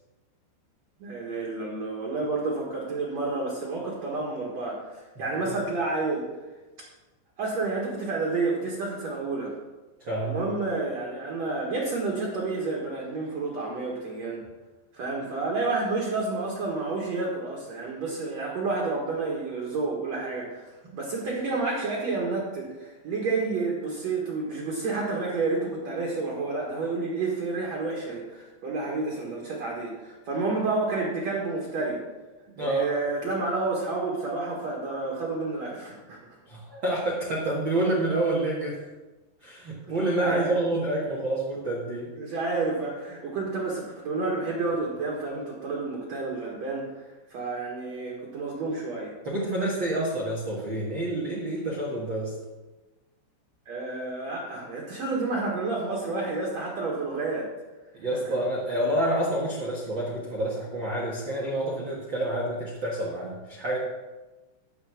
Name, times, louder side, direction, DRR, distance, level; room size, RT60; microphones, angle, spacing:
voice 1, 1.0-6.3 7.4-9.6 10.2-14.4 14.9-32.0 32.6-36.2 40.2-40.6 42.2-49.2 53.7-57.5 58.2-58.4, right 3 dB, 55° right, -3 dB, 2.1 m, -30 dB
voice 2, 10.0-10.4 20.8-21.0 32.5-32.9 36.4-38.8 39.4-42.1 49.2-52.3 57.9-63.8, right 1 dB, 90° right, -5 dB, 1.0 m, -28 dB
13.0 x 4.7 x 7.1 m, 1.2 s
omnidirectional pair, 5.3 m